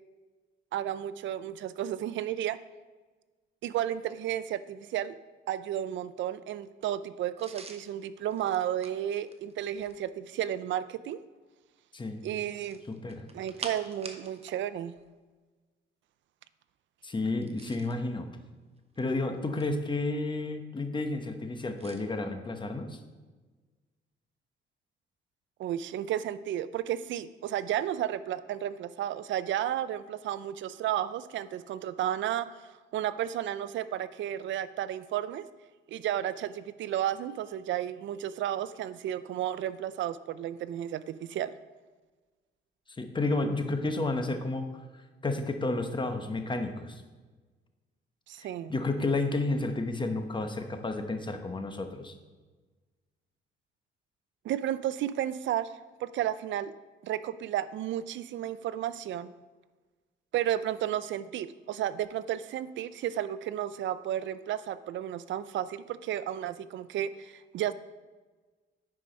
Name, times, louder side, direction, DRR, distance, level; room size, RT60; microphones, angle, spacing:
voice 1, 0.7-2.6 3.6-5.1 5.5-11.2 12.2-12.8 13.3-14.9 25.6-32.5 32.9-35.4 35.9-41.5 48.3-48.7 54.4-56.7 57.0-59.3 60.3-67.7, right 11 dB, 70° right, 15 dB, 0.5 m, -33 dB
sound 1, 7.4-10.0 12.5-14.6 14.9-15.1 17.3-18.0 18.8-19.9 21.8-22.0, right 4 dB, 30° right, 0.9 m, -46 dB
voice 2, 12.9-13.3 17.0-18.3 19.0-23.0 42.9-44.8 45.2-47.0 48.4-52.2, left 2 dB, 25° left, 6 dB, 1.0 m, -31 dB
9.9 x 4.9 x 5.2 m, 1.3 s
cardioid pair, 90°, 20 cm